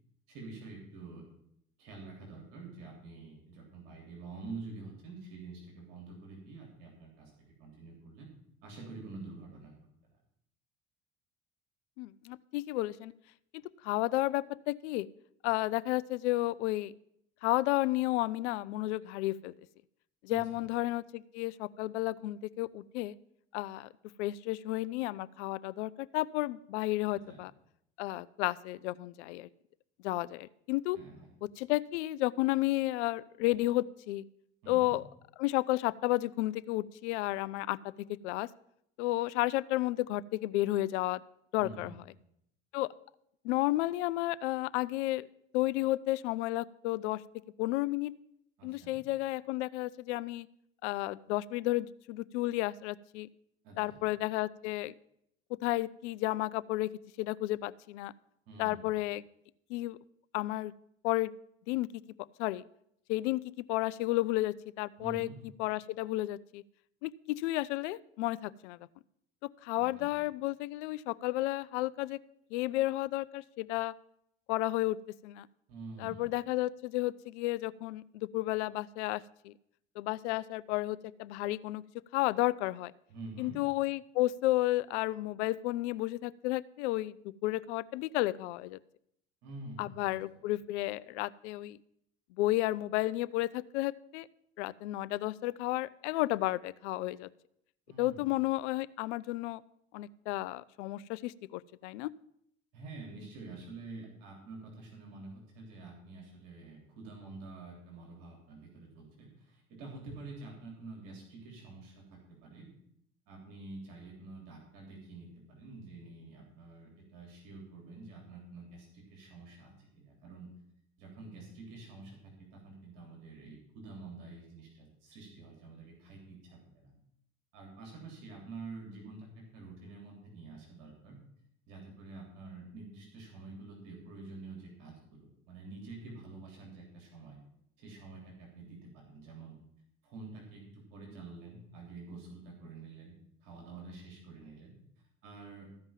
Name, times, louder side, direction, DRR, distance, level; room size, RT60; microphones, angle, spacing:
voice 1, 0.3-1.2 1.8-7.3 7.6-8.3 8.6-9.7 20.3-20.7 27.1-27.4 30.9-31.3 34.6-35.0 41.6-42.0 48.6-49.0 53.6-54.0 58.5-58.9 65.0-65.4 69.8-70.1 75.7-76.3 83.1-83.6 89.4-90.2 97.9-98.3 102.7-112.7 113.3-120.5 121.0-126.9 127.5-131.2 131.7-137.4 137.8-139.6 140.0-143.1 143.4-144.8 145.2-145.7, right 3 dB, 70° right, -1 dB, 3.3 m, -48 dB
voice 2, 12.0-13.1 13.8-15.1 15.4-16.9 17.4-19.5 20.2-23.1 23.5-23.9 24.2-27.5 28.0-29.5 30.0-31.0 31.6-34.2 34.7-35.0 35.4-37.8 38.2-38.5 39.0-41.2 41.5-41.9 42.7-42.9 43.4-45.2 45.5-47.2 47.6-48.1 48.6-50.5 50.8-53.3 53.8-54.9 55.6-56.9 57.2-58.1 58.6-59.2 59.7-60.0 60.3-60.7 61.0-61.3 61.7-61.9 62.4-62.6 63.1-63.4 63.7-65.3 65.6-66.6 67.0-68.8 69.6-72.2 72.5-73.9 74.5-75.0 75.2-75.5 76.0-79.5 80.0-81.8 82.1-82.9 83.4-87.1 87.4-88.8 89.8-91.8 92.4-94.3 94.6-97.3 98.0-99.6 99.9-102.1, left 17 dB, 75° left, 19 dB, 0.5 m, -32 dB
14.5 x 5.4 x 7.3 m, 0.74 s
hypercardioid pair, 65°, 35 cm